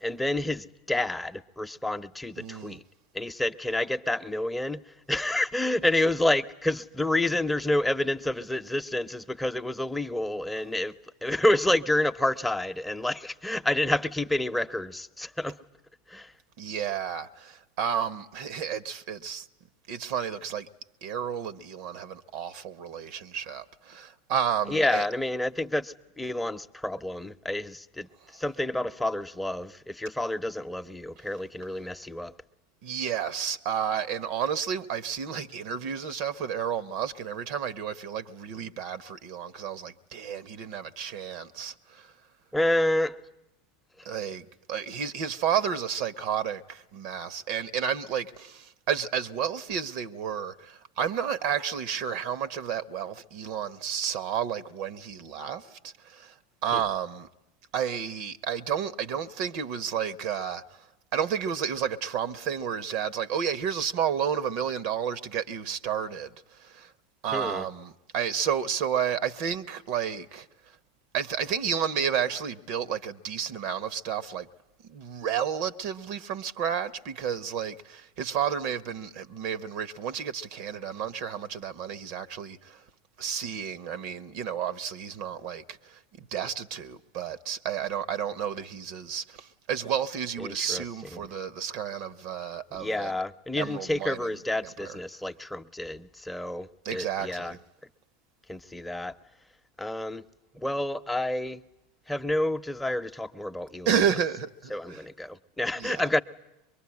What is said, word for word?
And then his dad responded to the tweet. And he said, "Can I get that million?" And he was like, because the reason there's no evidence of his existence is because it was illegal. And it, it was like during apartheid. And like, I didn't have to keep any records. So. Yeah. Um, it's, it's, it's funny though, because like Errol and Elon have an awful relationship. Um, yeah. And, I mean, I think that's Elon's problem. His, it, something about a father's love. If your father doesn't love you, apparently can really mess you up. Yes, uh, and honestly, I've seen like interviews and stuff with Elon Musk, and every time I do, I feel like really bad for Elon because I was like, damn, he didn't have a chance. Uh, like, like his his father is a psychotic mess, and and I'm like, as as wealthy as they were, I'm not actually sure how much of that wealth Elon saw like when he left. Um, I I don't I don't think it was like. Uh, I don't think it was like, it was like a Trump thing where his dad's like, "Oh yeah, here's a small loan of a million dollars to get you started." Hmm. Um, I so so I, I think like I th- I think Elon may have actually built like a decent amount of stuff like relatively from scratch because like his father may have been may have been rich, but once he gets to Canada, I'm not sure how much of that money he's actually seeing. I mean, you know, obviously he's not like destitute, but I, I don't I don't know that he's as as wealthy as you would assume for the, the scion of, uh, of yeah, uh, and he didn't take over his dad's empire. business like Trump did, so exactly, it, yeah, I can see that. Um, well, I have no desire to talk more about Elon, so I'm going to go. No, I've got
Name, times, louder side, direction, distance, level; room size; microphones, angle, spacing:
voice 1, 0.0-2.8 3.1-10.9 11.2-15.6 16.1-16.3 24.7-32.3 42.5-43.2 44.0-44.1 56.7-56.8 67.3-67.7 90.4-90.8 91.1-91.2 92.7-97.6 98.5-99.2 99.8-100.2 100.5-101.6 102.1-103.9 104.7-106.2, left 1 dB, 5° left, 0.9 m, -29 dB
voice 2, 2.4-2.8 16.6-19.5 19.9-20.7 21.0-25.1 31.2-31.3 32.8-42.1 44.0-56.4 56.6-57.3 57.7-60.9 61.1-66.9 67.2-70.8 71.1-74.5 74.8-82.8 83.2-93.1 93.6-94.3 94.8-95.0 96.8-97.6 103.9-105.0 105.8-106.1, right 8 dB, 55° right, 0.9 m, -31 dB
23.5 x 23.0 x 9.6 m
figure-of-eight pair, 80°, 0 cm